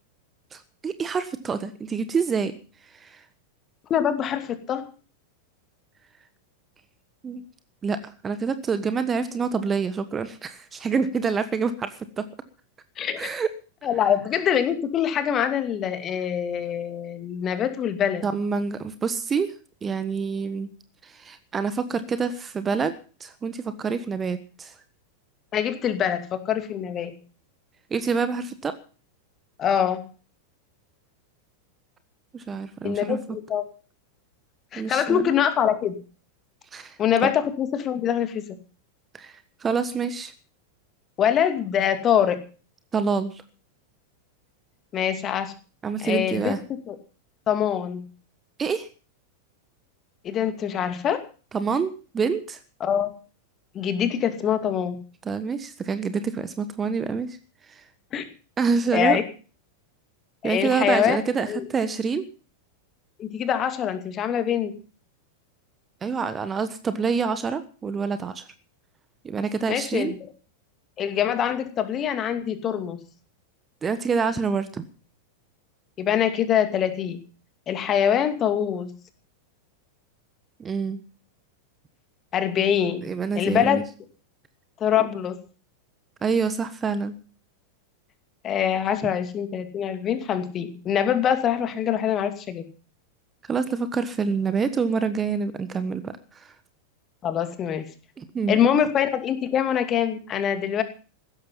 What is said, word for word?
ايه إيه حرف الطاء ده؟ انت جبتيه ازاي؟ نبات بحرف الطاء. لا انا كتبت جماد، عرفت ان هو طبلية، شكرا. مش الحاجة الوحيدة اللي عارفة اجيب حرف الطاء. لا بجد غنيت كل حاجة ما عدا ال- آه، النبات طب والبلد. ما نج- بصي يعني، انا افكر كده في بلد وانتي فكري في نبات. أنا جبت البلد، فكري في النبات. جبتي بقى بحرف الطاء؟ اه. مش عارفة، انا مش النبات عارفة افكر. بالطاء. خلاص مش ممكن نقف على كده، والنبات خ- تاخد فيه صفر وانت داخل فيه صفر. خلاص ماشي. ولد آه، طارق. طلال. ماشي عشرة. عملتي آه، بنتي بقى. البنت طمان. ايه ايه؟ ايه ده انت مش عارفة؟ طمان بنت. اه، جدتي كانت اسمها طمان. طيب ماشي، اذا كان جدتك بقى اسمها طمان يبقى ماشي. عشرة. آه، يعني كده واخدة عش... انا الحيوان. كده اخدت عشرين. انت كده عشرة، انت مش عاملة بنت. ايوه انا قصدي طبلية عشرة والولد عشرة، يبقى انا كده ماشي. عشرين. ال- الجماد عندك طبلية، انا عندي ترمس. دلوقتي كده عشرة برضه. يبقى انا كده تلاتين. الحيوان طاووس. امم أربعين. يبقى انا زي البلد ماشي. طرابلس. ايوه صح فعلا. آه عشرة عشرين تلاتين أربعين خمسين. النبات بقى صراحة الحاجة الوحيدة ما عرفتش اجيبها. خلاص نفكر في النبات والمرة الجاية نبقى نكمل بقى. خلاص ماشي. مم. المهم الفاينل، انت كام وانا كام؟ انا دلوقتي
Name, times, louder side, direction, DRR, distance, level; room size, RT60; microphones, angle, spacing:
voice 1, 0.5-2.5 2.9-3.2 7.2-7.4 7.8-12.2 13.2-13.5 18.2-19.5 19.8-20.7 21.0-22.9 23.2-24.7 27.9-28.7 32.3-33.2 34.7-35.3 36.7-37.3 39.1-40.3 42.9-43.4 45.8-46.6 48.6-48.9 51.5-52.6 55.2-57.4 57.7-57.8 58.6-59.2 60.4-62.2 66.0-68.4 69.2-70.1 73.8-74.8 80.6-81.0 83.0-83.8 86.2-87.2 89.0-89.1 93.5-96.5 98.2-98.6, right 5 dB, 20° right, 12 dB, 1.3 m, -27 dB
voice 2, 3.9-4.8 13.0-13.3 13.8-18.2 25.5-27.1 29.6-30.0 32.8-33.7 34.7-35.9 37.0-38.4 41.2-42.4 44.9-45.5 46.0-46.5 46.9-47.0 47.5-48.0 50.2-51.2 52.8-53.1 53.7-55.0 58.1-58.2 58.9-59.2 60.4-61.2 61.5-61.6 63.2-64.7 69.7-70.2 71.0-73.0 76.0-77.2 77.7-78.9 82.3-83.1 83.3-83.8 84.8-85.4 88.4-92.6 97.2-97.8 98.5-100.8, left 9 dB, 30° left, 9 dB, 2.5 m, -24 dB
16.5 x 13.0 x 5.6 m, 0.37 s
figure-of-eight pair, 90°, 0 cm